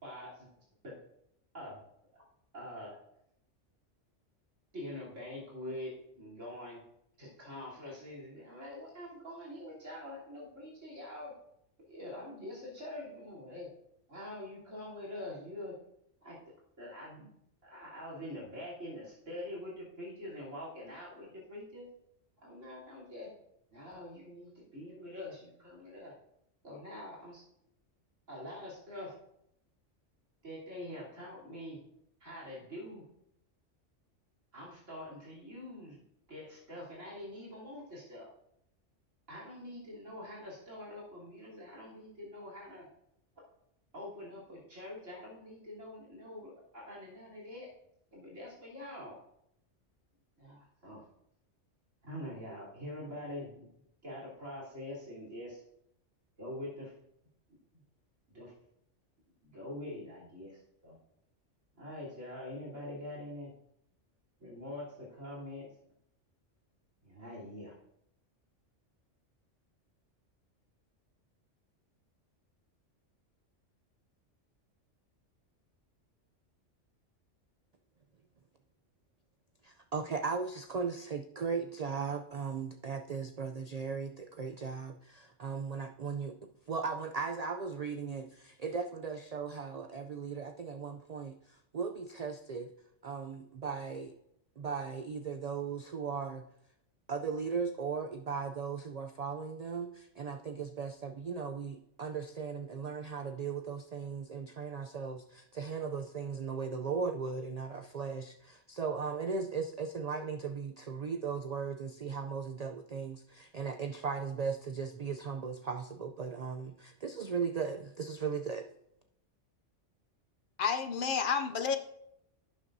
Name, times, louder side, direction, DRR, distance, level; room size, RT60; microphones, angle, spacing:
voice 1, 0.0-0.5 0.8-1.0 1.5-1.8 2.1-2.2 2.5-3.0 4.7-6.8 7.2-11.3 11.9-13.7 14.1-15.8 16.2-16.4 16.8-17.3 17.6-21.8 22.4-23.3 23.7-26.1 26.6-27.5 28.3-29.1 30.4-31.8 32.2-33.0 34.5-36.0 36.3-38.3 39.3-42.9 43.9-47.7 48.1-49.2 50.4-51.1 52.0-53.7 54.0-55.6 56.4-56.9 57.7-57.8 58.3-58.5 59.4-61.0 61.7-63.5 64.4-65.7 67.0-67.8, left 1 dB, 90° right, -5 dB, 3.7 m, -45 dB
voice 2, 79.6-92.7 93.0-94.1 94.6-96.5 97.1-118.7, right 5 dB, 75° right, 6 dB, 0.3 m, -37 dB
voice 3, 120.6-121.8, left 6 dB, 55° left, 9 dB, 0.6 m, -30 dB
11.5 x 9.4 x 2.6 m, 0.78 s
omnidirectional pair, 1.3 m